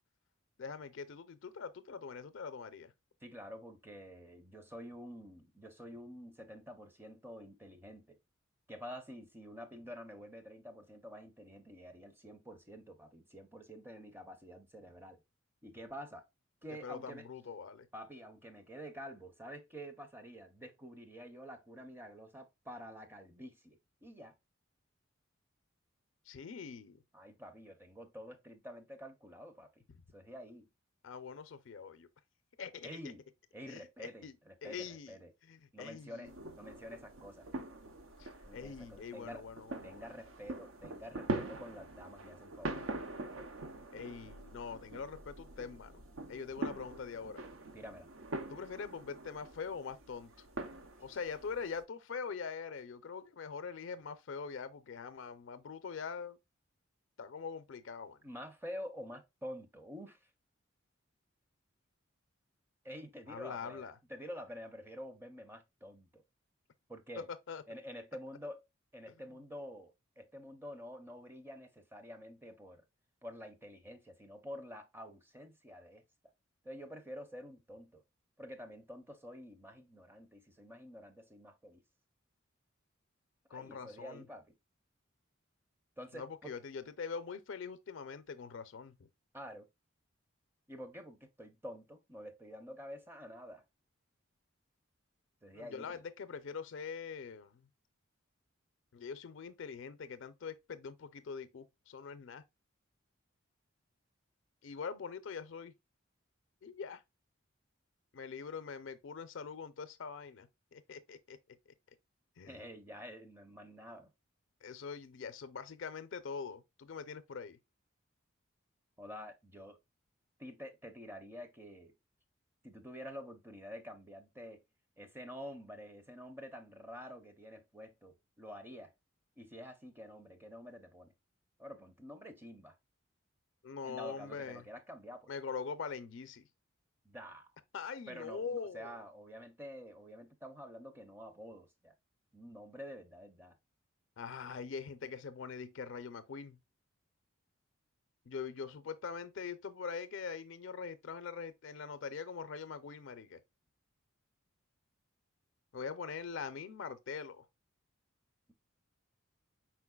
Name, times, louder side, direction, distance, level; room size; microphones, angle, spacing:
voice 1, 0.6-2.9 16.8-17.9 26.3-27.0 29.9-30.0 31.0-32.1 32.6-33.1 33.7-34.4 34.6-35.2 35.4-36.3 38.2-40.0 43.9-46.0 46.3-47.4 48.5-50.3 51.0-56.4 57.2-58.2 63.3-63.9 67.5-67.6 83.5-84.2 86.1-89.1 95.5-97.7 98.9-102.4 104.6-105.7 106.6-107.0 108.1-111.4 112.4-112.6 114.6-117.6 133.6-134.6 135.3-136.5 137.7-139.0 144.2-146.6 148.3-153.4 155.7-157.5, left 5 dB, 65° left, 0.4 m, -43 dB
voice 2, 3.2-8.2 8.7-15.2 15.6-16.3 16.6-17.3 17.9-24.3 27.1-29.8 30.1-30.7 32.8-33.2 33.5-35.3 35.7-37.5 38.5-39.5 39.8-42.8 47.7-48.1 58.2-60.3 62.8-66.2 66.9-67.3 67.7-68.6 68.9-72.8 73.2-76.0 76.6-78.0 78.4-81.8 83.5-84.6 86.0-86.5 89.3-89.7 90.7-93.6 95.4-96.0 112.5-114.1 119.0-119.8 120.4-121.9 122.6-124.6 125.0-128.9 129.4-131.1 131.6-132.7 133.8-135.3 137.0-137.5 138.1-141.9 142.3-143.6, equal, 10° right, 0.5 m, -49 dB
sound 1, 36.2-51.8, right 2 dB, 80° right, 0.7 m, -44 dB
4.5 x 4.3 x 2.2 m
head